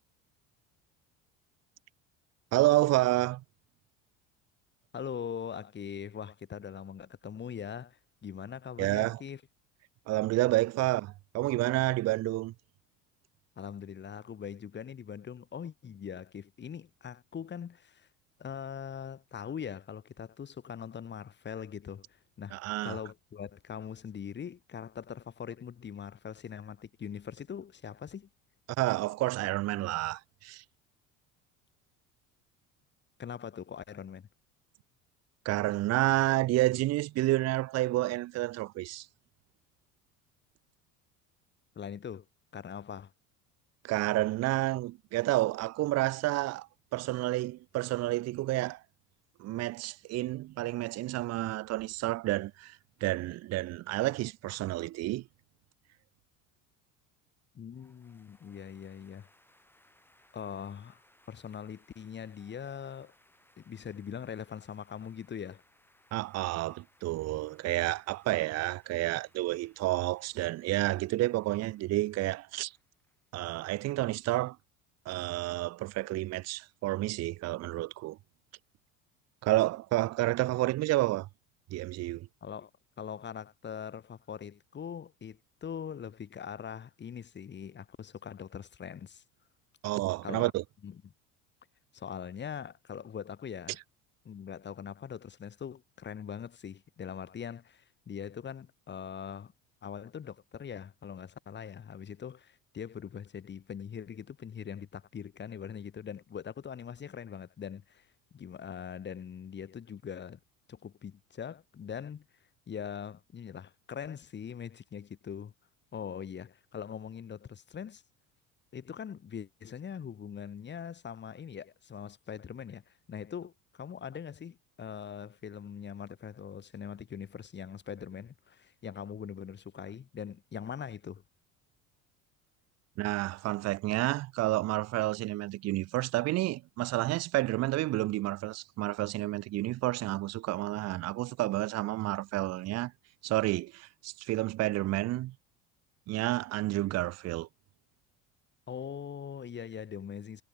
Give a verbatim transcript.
Halo Alfa, Halo Akif, wah kita udah lama nggak ketemu ya. Gimana kabarnya ya, Akif? Alhamdulillah baik Fa. Kamu gimana di Bandung? Alhamdulillah aku baik juga nih di Bandung. Oh iya Akif, ini aku kan eh, tahu ya kalau kita tuh suka nonton Marvel gitu. Nah, Ah, kalau buat kamu sendiri, karakter terfavoritmu di Marvel Cinematic Universe itu siapa sih? ah, of course Iron Man lah. Kenapa tuh kok Iron Man? Karena dia genius, billionaire, playboy, and philanthropist. Selain itu, karena apa? Karena gak tahu, aku merasa personally personalityku kayak match in, paling match in sama Tony Stark dan dan dan I like his personality. Hmm, iya iya iya. eh Personalitinya dia bisa dibilang relevan sama kamu gitu ya. Ah, ah, betul. Kayak apa ya? Kayak the way he talks dan ya gitu deh pokoknya. Jadi kayak Uh, I think Tony Stark uh, perfectly match for me sih kalau menurutku. Kalau ka- karakter favoritmu siapa Pak di M C U? Kalau kalau karakter favoritku itu lebih ke arah ini sih. Aku suka Doctor Strange. Oh, Kalau kenapa tuh? mm, soalnya kalau buat aku ya nggak tahu kenapa Doctor Strange tuh keren banget sih. Dalam artian dia itu kan eh awalnya tuh dokter ya kalau nggak salah ya. Habis itu dia berubah jadi penyihir gitu, penyihir yang ditakdirkan ibaratnya gitu. Dan buat aku tuh animasinya keren banget dan gimana dan dia tuh juga cukup bijak dan ya inilah keren sih magicnya gitu. Oh iya, kalau ngomongin Doctor Strange itu kan biasanya hubungannya sama ini ya, sama Spider-Man ya. Nah itu kamu ada nggak sih eh, filmnya Marvel Cinematic Universe yang Spider-Man yang kamu bener-bener sukai dan yang mana itu? Nah, fun fact-nya kalau Marvel Cinematic Universe, tapi ini masalahnya Spider-Man tapi belum di Marvel Marvel Cinematic Universe yang aku suka malahan. Aku suka banget sama Marvelnya, sorry, film Spider-Man-nya Andrew Garfield. Oh iya iya The Amazing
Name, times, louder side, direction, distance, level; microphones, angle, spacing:
voice 1, 2.5-3.4 8.8-9.2 10.1-12.5 22.5-23.0 28.8-30.6 35.4-39.1 43.8-48.8 49.4-55.2 66.1-72.7 73.3-74.6 75.1-78.2 79.4-81.3 81.7-82.3 89.8-90.6 133.0-142.9 143.2-145.3 146.1-147.5, right 17 dB, 40° right, 0.6 m, -30 dB
voice 2, 4.9-9.4 13.6-18.1 18.4-28.3 33.2-34.3 41.7-42.2 42.5-43.1 57.5-59.3 60.3-61.0 61.3-63.1 63.6-65.6 82.4-82.7 83.0-89.2 90.2-90.5 90.8-91.1 91.9-93.8 94.2-99.5 99.8-110.4 110.7-112.2 112.7-115.5 115.9-118.0 118.7-131.2 148.7-150.4, left 8 dB, 30° left, 1.2 m, -42 dB
sound 1, 57.7-73.2, left 1 dB, 5° left, 7.1 m, -67 dB
hypercardioid pair, 75°, 39 cm